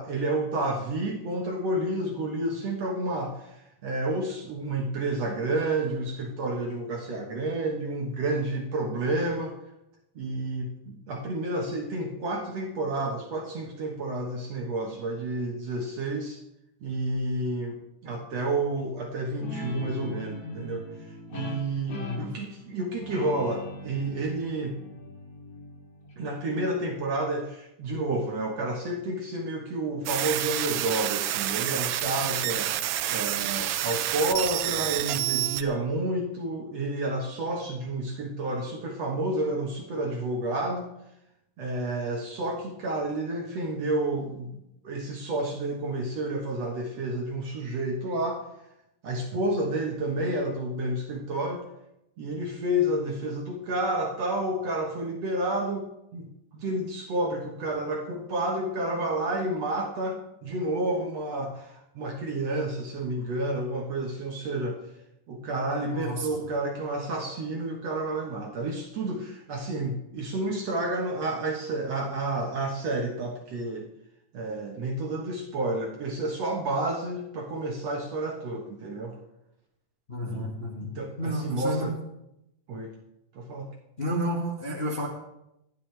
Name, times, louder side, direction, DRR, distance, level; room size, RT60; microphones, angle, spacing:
voice 1, 0.0-3.5 3.8-9.5 10.2-16.4 16.8-17.8 18.0-20.9 21.3-24.8 26.2-40.9 41.6-44.6 44.8-48.4 49.0-51.6 52.2-56.3 56.5-64.8 65.3-73.9 74.3-79.2 80.3-80.5 80.8-81.9 82.7-82.9 83.4-83.7, right 2 dB, 55° right, 1 dB, 2.1 m, -30 dB
Guitar, 19.4-26.6, left 1 dB, 45° left, 3.9 m, -40 dB
voice 2, 21.9-22.4 65.9-66.4 80.1-82.0 84.0-85.1, equal, 25° left, -2 dB, 1.4 m, -31 dB
sound 1, 30.1-35.6, right 13 dB, 80° right, 2.4 m, -28 dB
27.0 x 11.0 x 3.4 m, 0.85 s
omnidirectional pair, 4.2 m